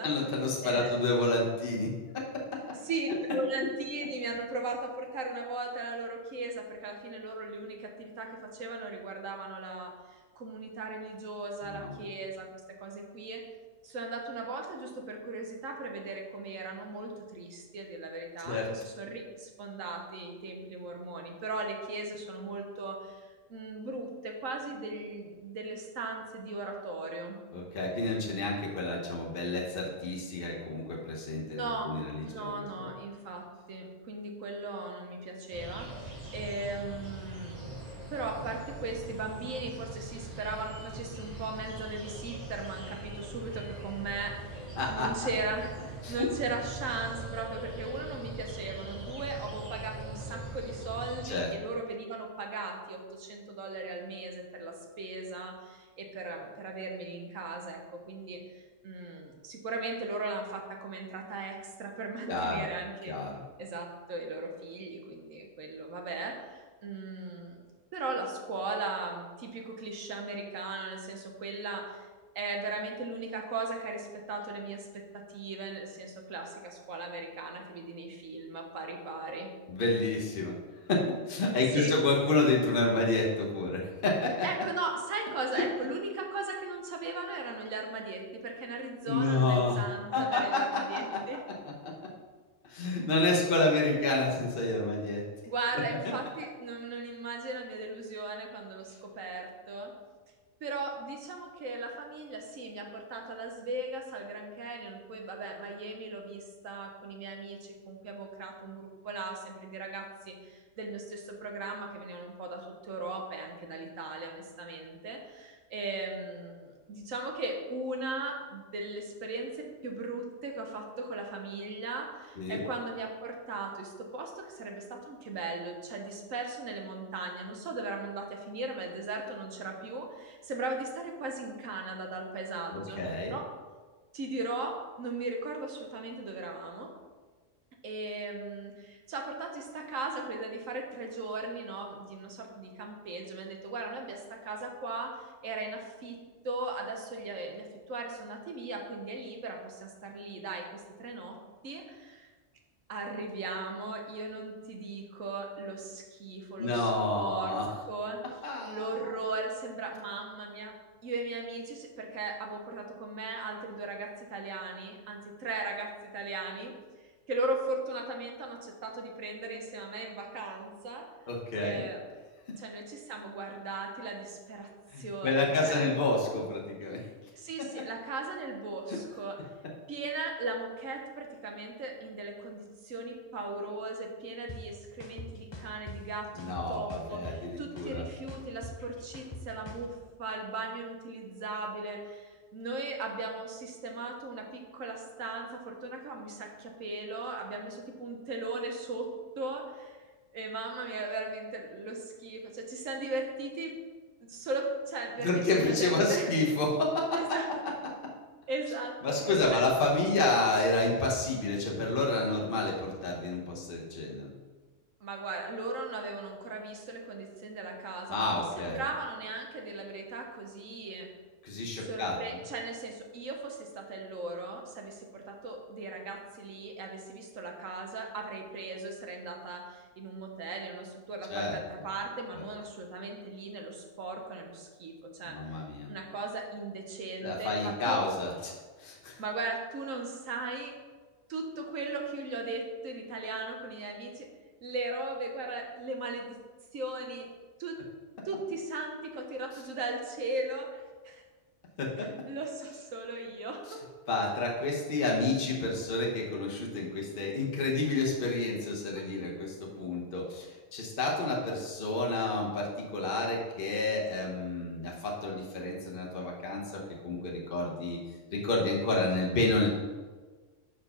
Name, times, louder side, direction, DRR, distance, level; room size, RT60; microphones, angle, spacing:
voice 1, 0.0-1.9 2.1-2.2 2.7-2.8 11.7-11.9 18.5-18.7 27.5-32.9 44.8-45.1 46.0-46.3 51.2-51.5 62.3-62.7 63.1-63.3 79.7-80.5 80.9-84.4 89.0-89.8 90.1-91.2 92.7-95.2 122.4-122.6 132.7-133.3 156.6-157.7 158.4-158.9 171.3-171.8 174.9-177.0 186.4-188.0 205.2-207.2 209.0-214.3 218.1-218.8 221.4-222.2 231.3-231.6 235.2-235.9 237.2-238.5 238.8-239.2 251.8-252.1 254.1-260.5 260.7-268.0 268.3-269.7, left 2 dB, 45° left, -2 dB, 1.1 m, -29 dB
voice 2, 0.6-0.9 2.8-13.4 13.8-27.4 31.5-31.9 32.2-37.8 38.1-63.1 63.6-67.6 67.9-72.1 72.3-79.5 81.7-82.0 84.4-91.4 95.4-99.9 100.6-133.5 134.1-136.9 137.8-146.2 146.4-151.4 151.6-152.3 152.9-158.3 158.7-160.8 161.0-166.7 167.3-171.1 171.6-172.0 172.6-174.7 175.0-175.9 177.4-179.4 179.9-199.1 199.4-200.0 200.3-203.7 204.2-206.3 207.1-207.5 208.5-209.6 215.0-221.1 221.7-235.6 235.9-238.0 239.2-240.8 241.3-244.3 244.6-246.4 246.7-247.3 247.6-247.8 248.2-251.2 252.0-253.8 259.0-259.1, right 3 dB, 85° right, 2 dB, 1.3 m, -38 dB
sound 1, 35.5-51.3, right 2 dB, 35° right, 1.3 m, -42 dB
sound 2, 184.5-184.6 185.0-186.0 186.4-187.5 187.8-189.8, left 1 dB, 30° left, 0.6 m, -42 dB
4.9 x 4.6 x 5.5 m, 1.4 s
omnidirectional pair, 1.3 m